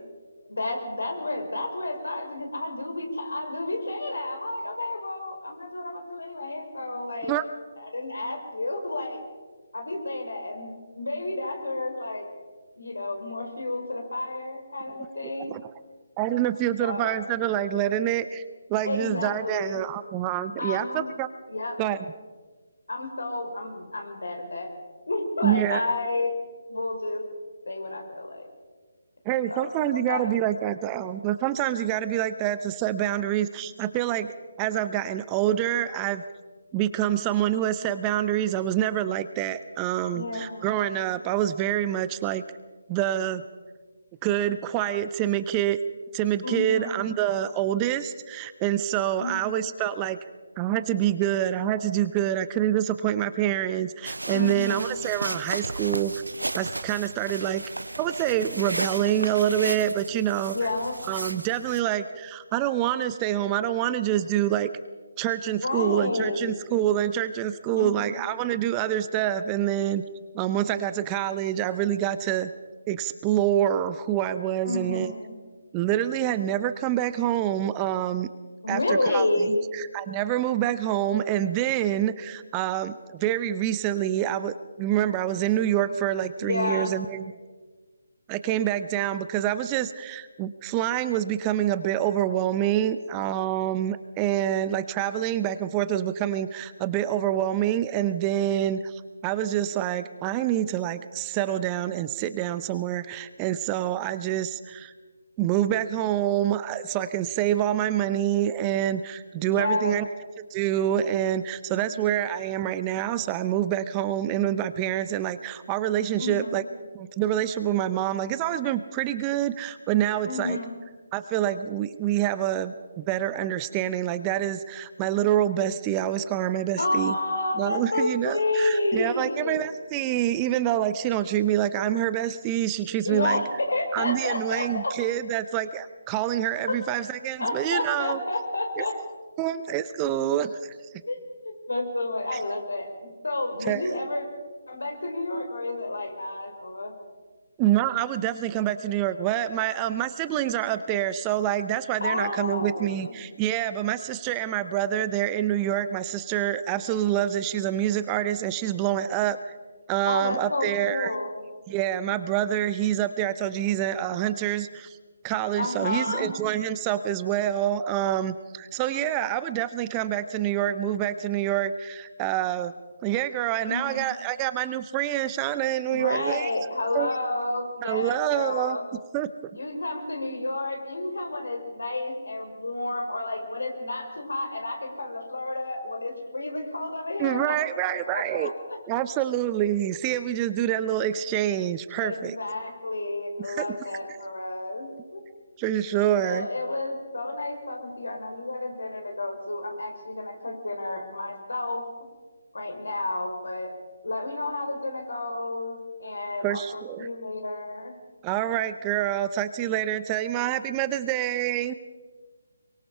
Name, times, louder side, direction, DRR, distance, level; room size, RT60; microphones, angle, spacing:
voice 1, 0.5-7.3 7.8-9.2 9.7-12.3 12.8-15.5 16.8-17.1 18.8-19.8 20.6-21.1 21.5-21.8 22.9-24.7 25.1-26.3 26.7-27.2 27.7-28.5 29.5-30.4 40.1-40.8 46.4-47.1 49.2-49.6 54.3-55.1 60.5-61.0 65.6-66.6 67.7-68.3 74.6-75.4 78.6-79.6 86.5-86.9 109.5-110.0 111.7-112.0 116.2-116.7 120.2-120.7 126.8-129.7 133.0-134.9 136.7-136.8 137.4-138.9 141.0-141.2 141.4-144.3 144.7-146.9 152.0-153.1 160.1-161.5 165.6-166.3 173.7-174.1 175.9-178.9 179.5-188.8 192.0-195.2 196.2-201.8 202.5-203.7 204.0-207.9, left 2 dB, 75° left, 4 dB, 5.4 m, -30 dB
voice 2, 16.2-18.4 18.7-21.3 21.8-22.0 25.4-25.8 29.2-36.2 36.7-42.4 42.9-43.4 44.2-45.8 46.1-50.2 50.6-56.1 56.5-57.6 58.0-60.6 61.1-64.7 65.2-70.0 70.3-72.5 72.9-75.1 75.7-78.3 78.7-87.2 88.3-104.9 105.4-110.1 110.5-116.6 116.9-120.6 121.1-127.1 127.6-133.4 133.9-138.2 138.8-138.9 139.4-140.8 142.3-142.4 143.7-144.0 147.6-159.5 159.9-161.1 161.7-165.0 165.2-172.7 173.0-176.5 176.9-177.1 177.8-178.8 179.1-179.3 187.2-188.5 188.9-192.4 193.5-193.7 195.6-196.5 206.4-207.1 208.2-211.7, right 12 dB, 20° right, 13 dB, 0.7 m, -26 dB
sound 1, 54.0-61.8, right 2 dB, 85° right, 0.9 m, -34 dB
24.5 x 23.5 x 5.6 m, 1.4 s
figure-of-eight pair, 150°, 0 cm